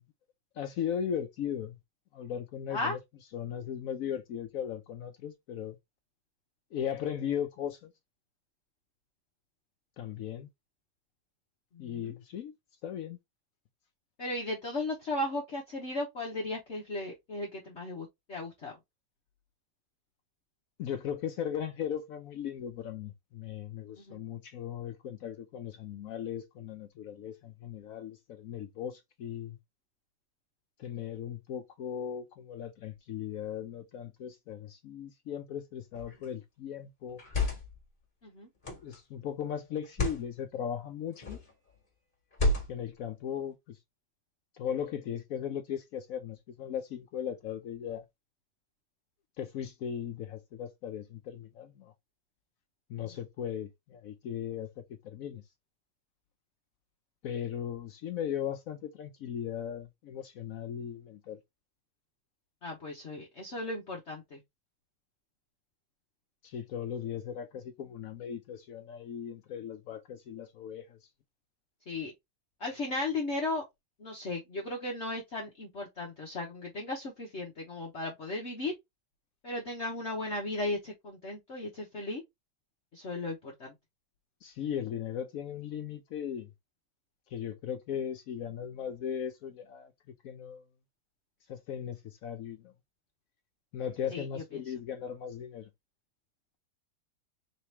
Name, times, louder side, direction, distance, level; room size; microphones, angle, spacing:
voice 1, 0.6-1.8 2.1-3.0 3.3-5.8 6.7-7.9 10.0-10.5 11.8-12.5 12.8-13.2 20.8-29.6 30.8-37.2 38.8-41.4 42.7-43.8 44.5-48.0 49.4-51.9 52.9-55.4 57.2-61.4 66.4-71.0 84.4-86.5 87.3-89.9 90.2-90.6 91.5-92.7 93.7-95.7, left 9 dB, 70° left, 0.8 m, -37 dB
voice 2, 11.7-12.1 14.2-18.7 24.0-24.2 38.2-38.5 62.6-64.4 71.9-72.1 72.6-73.6 74.0-78.7 79.4-82.2 82.9-83.7 94.1-94.2, left 2 dB, 45° left, 1.1 m, -36 dB
sound 1, 35.9-36.3 37.1-37.8 38.6-39.0 39.8-40.3 41.2-41.5 42.3-42.9, left 2 dB, 30° left, 1.8 m, -31 dB
4.1 x 2.9 x 3.2 m
omnidirectional pair, 1.9 m